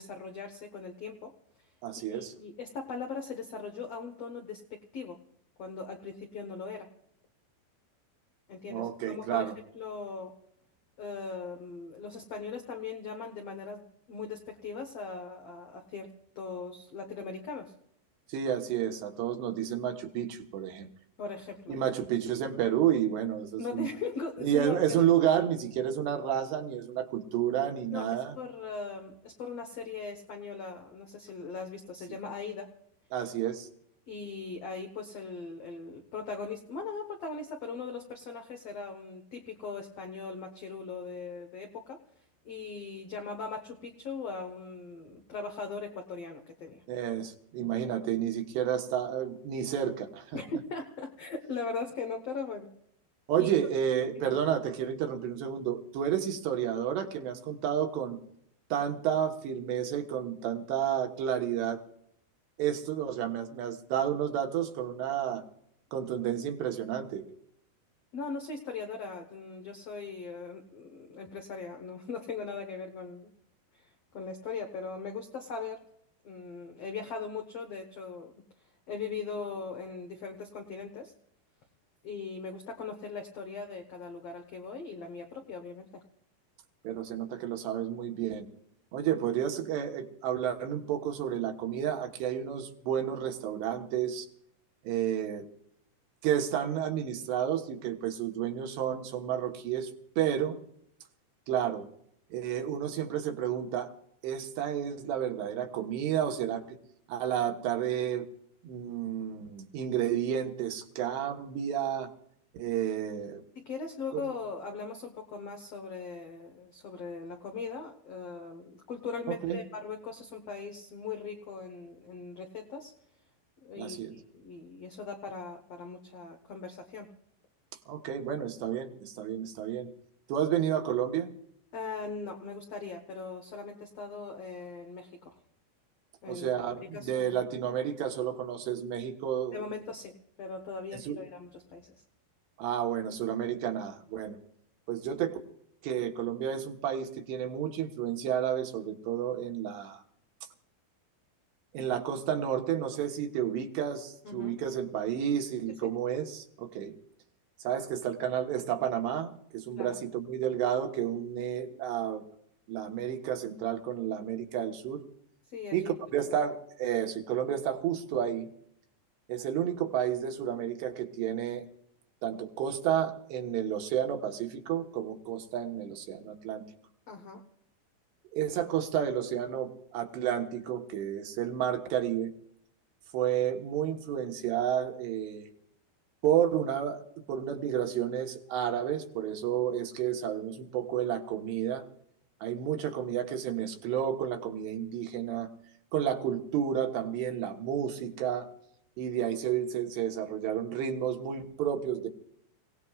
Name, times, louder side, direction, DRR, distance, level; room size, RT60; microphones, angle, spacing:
voice 1, 0.0-1.3 1.9-5.2 5.6-6.9 8.5-10.4 11.0-17.7 21.2-21.8 23.6-25.0 27.9-32.7 34.1-42.0 42.4-46.8 50.3-52.7 53.4-53.5 54.1-54.3 68.1-73.3 73.7-75.8 76.2-78.4 78.9-81.1 82.0-86.0 113.5-122.9 123.6-127.1 131.7-135.3 136.2-136.5 136.9-137.4 139.5-142.0 154.2-154.6 155.8-155.9 159.8-160.0 165.5-166.3 177.1-177.4, left 4 dB, 90° left, 4 dB, 1.3 m, -40 dB
voice 2, 1.8-2.3 8.7-9.6 18.3-20.9 21.7-23.9 24.4-28.4 33.1-33.7 46.9-50.4 53.3-58.2 58.7-61.8 62.6-65.4 65.9-67.3 86.8-88.5 88.9-94.3 94.9-95.5 96.2-100.6 101.5-101.9 102.3-103.9 104.2-106.8 107.1-108.3 108.6-112.1 112.5-113.4 114.1-114.2 119.3-119.6 123.8-124.2 127.9-129.9 130.3-131.3 136.3-139.6 140.9-141.2 142.6-144.4 144.9-145.4 145.8-150.0 151.7-157.0 157.7-162.2 162.7-165.0 165.7-168.5 169.3-171.7 172.2-176.6 178.3-182.3 183.1-185.5 186.2-187.0 187.3-191.9 192.4-195.5 195.9-198.5 199.0-202.1, right 10 dB, 75° right, 4 dB, 3.4 m, -31 dB
28.0 x 18.0 x 2.4 m, 0.73 s
omnidirectional pair, 4.9 m